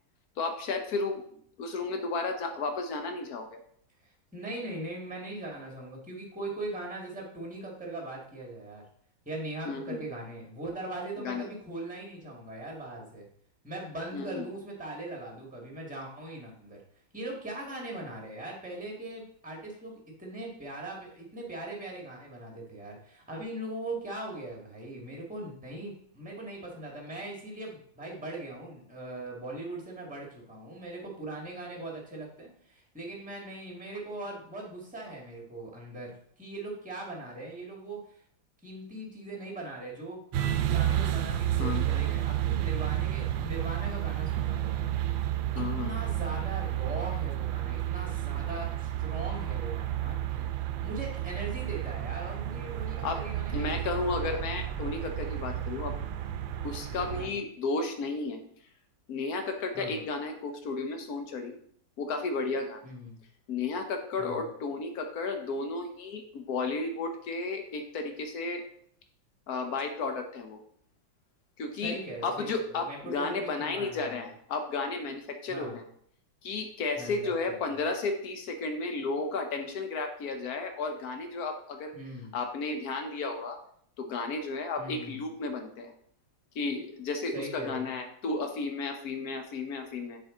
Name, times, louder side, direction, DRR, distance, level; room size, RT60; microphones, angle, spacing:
voice 1, 0.4-1.2 1.6-3.6 9.6-10.0 11.2-11.5 14.1-14.5 41.6-41.8 45.5-45.9 53.0-53.2 53.5-56.0 56.6-58.4 59.1-61.6 62.0-62.8 63.5-68.6 69.5-70.6 71.6-72.0 72.2-75.9 76.4-81.9 82.3-83.6 84.0-85.9 86.5-90.2, left 3 dB, 55° left, 5 dB, 1.3 m, -33 dB
voice 2, 4.0-8.8 9.2-13.3 13.6-16.8 17.1-38.2 38.6-45.3 45.8-50.4 50.8-54.4 57.1-57.4 59.7-60.0 62.8-63.2 64.2-64.5 71.8-74.3 75.5-75.8 77.0-77.6 81.9-82.3 84.8-85.3 87.3-87.9, right 2 dB, 5° right, -2 dB, 1.5 m, -40 dB
sound 1, 40.3-57.3, right 12 dB, 80° right, 1.3 m, -31 dB
7.4 x 5.2 x 3.7 m, 0.64 s
omnidirectional pair, 2.1 m